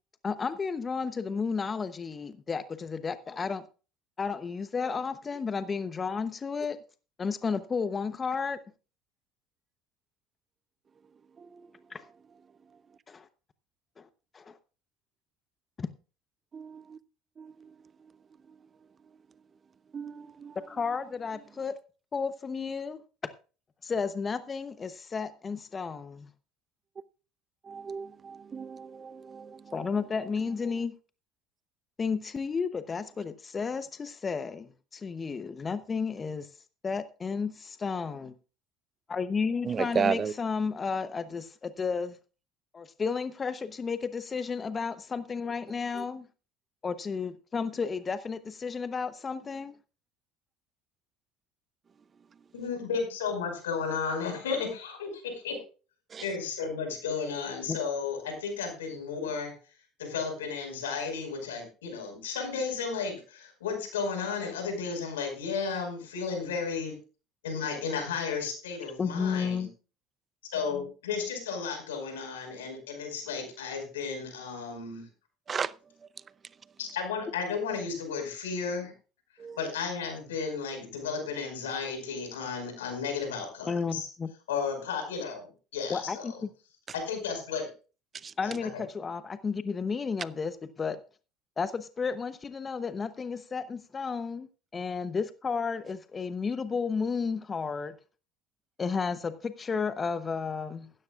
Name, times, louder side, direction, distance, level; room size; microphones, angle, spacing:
voice 1, 0.2-3.6 4.2-6.8 7.2-8.6 11.9-12.0 13.1-13.3 14.0-14.1 14.3-14.6 15.8-15.9 20.7-21.7 22.1-23.3 23.8-26.3 29.7-30.9 32.0-36.5 36.8-38.3 39.1-42.2 42.7-46.3 46.8-49.7 57.7-57.8 69.0-69.7 83.7-84.3 85.9-86.5 88.4-91.0 91.6-94.5 94.7-97.9 98.8-100.9, left 5 dB, 30° left, 0.9 m, -32 dB
voice 2, 11.4-11.7 16.5-17.0 17.4-18.1 18.5-18.6 19.9-20.6 27.6-29.9 39.6-40.3 45.9-46.0 56.1-56.3 75.5-75.7 79.4-79.6 88.1-88.3, right 6 dB, 35° right, 0.6 m, -34 dB
voice 3, 52.5-55.6 56.2-59.5 60.0-66.9 67.4-69.7 70.5-75.0 76.8-78.9 79.6-84.1 84.5-85.5 85.7-86.2 86.9-87.7 88.4-88.5, left 5 dB, 90° left, 5.2 m, -33 dB
15.5 x 13.0 x 2.4 m
hypercardioid pair, 75°, 0 cm